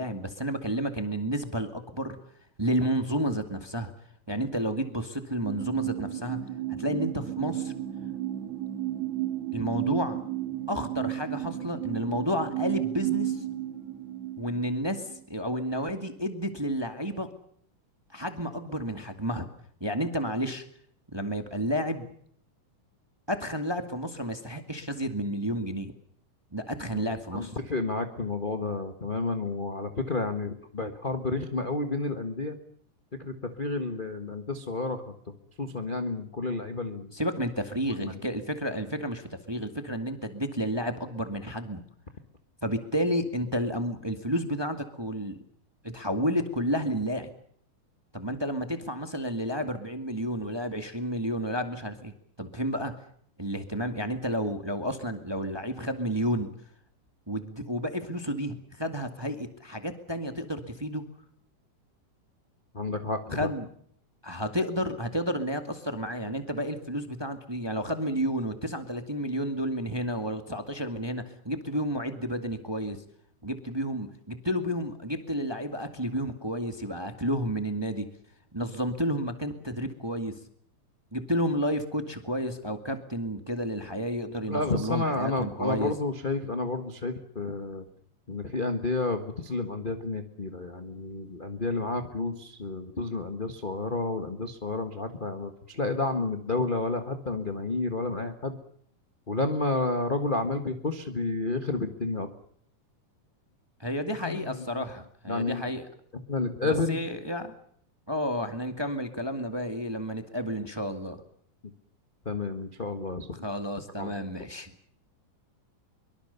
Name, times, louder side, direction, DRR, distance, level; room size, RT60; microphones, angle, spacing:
voice 1, 0.0-2.2 2.6-3.9 4.3-6.4 6.7-7.7 9.5-10.2 10.7-13.4 14.4-17.3 18.1-19.5 19.8-20.6 21.1-22.1 23.3-25.9 26.5-27.7 37.1-41.8 42.6-45.4 45.8-47.3 48.1-52.1 52.4-52.9 53.4-56.5 57.3-61.0 63.3-63.7 64.2-73.0 73.4-78.1 78.5-80.4 81.1-85.9 87.4-87.5 103.8-105.9 106.6-107.5 108.1-111.2 113.3-114.7, equal, 10° right, 7 dB, 1.2 m, -31 dB
sound 1, 5.4-15.2, right 13 dB, 65° right, 3.6 m, -33 dB
voice 2, 26.9-32.6 33.2-35.0 35.6-37.1 38.0-38.1 62.7-63.5 84.5-87.8 88.3-98.6 99.3-102.3 104.2-104.8 105.3-105.6 106.3-107.0 112.2-113.3 114.0-114.1, left 3 dB, 40° left, 6 dB, 0.7 m, -30 dB
23.5 x 23.5 x 6.9 m, 0.63 s
omnidirectional pair, 3.7 m